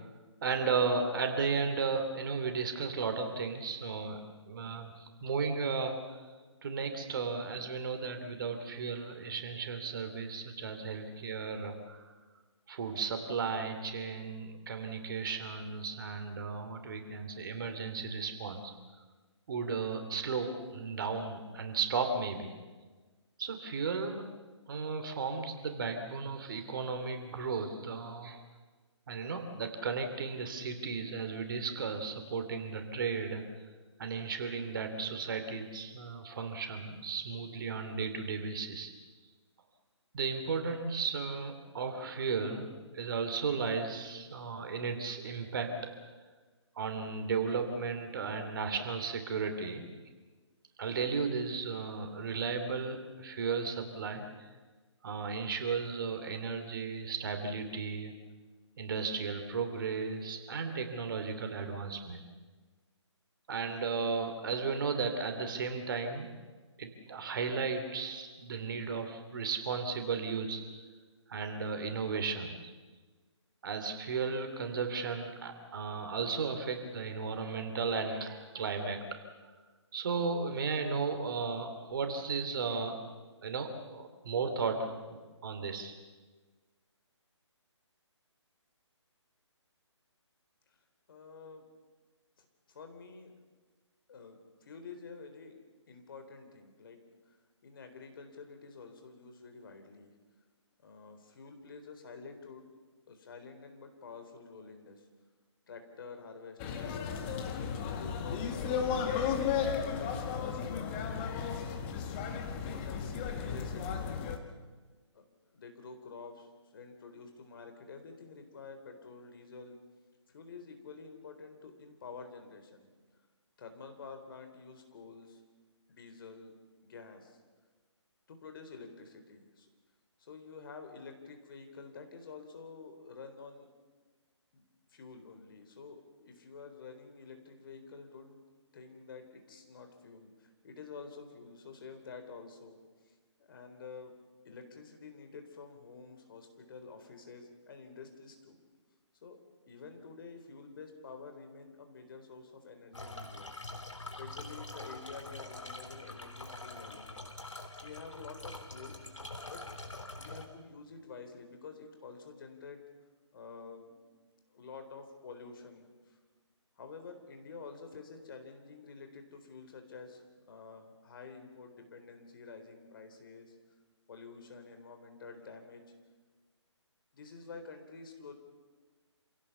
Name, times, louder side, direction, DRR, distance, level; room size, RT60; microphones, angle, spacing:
voice 1, 0.4-4.2 4.5-6.3 6.6-12.1 12.7-18.7 19.5-22.5 23.4-24.2 24.7-28.4 29.1-33.4 34.0-38.9 40.1-42.7 42.9-45.8 46.7-49.9 50.8-54.2 55.0-58.1 58.8-62.2 63.5-66.3 66.8-70.6 71.3-72.6 73.6-79.0 79.9-83.1 83.4-85.9, right 5 dB, 45° right, 6 dB, 3.1 m, -35 dB
voice 2, 91.1-91.7 92.4-93.3 94.1-95.6 95.9-97.0 97.3-97.4 97.6-100.1 100.8-102.7 103.1-105.1 105.7-109.1 109.5-111.0 111.5-111.8 112.6-114.4 115.1-115.2 115.5-119.8 120.3-122.9 123.6-125.4 125.9-126.5 126.8-127.4 128.3-129.7 130.2-133.7 134.5-134.6 134.9-138.4 138.7-142.8 143.0-143.1 143.4-144.1 144.4-148.6 149.2-149.4 149.7-153.5 154.2-157.2 157.5-159.0 159.4-159.6 160.2-162.8 163.3-164.0 164.5-166.2 166.8-173.6 174.1-175.8 177.1-178.3, left 4 dB, 45° left, 6 dB, 4.0 m, -49 dB
sound 1, 106.6-114.4, left 7 dB, 20° left, 1.8 m, -34 dB
sound 2, 152.9-160.5, left 2 dB, 80° left, 3.5 m, -45 dB
28.0 x 17.0 x 7.1 m, 1.4 s
figure-of-eight pair, 145°, 16 cm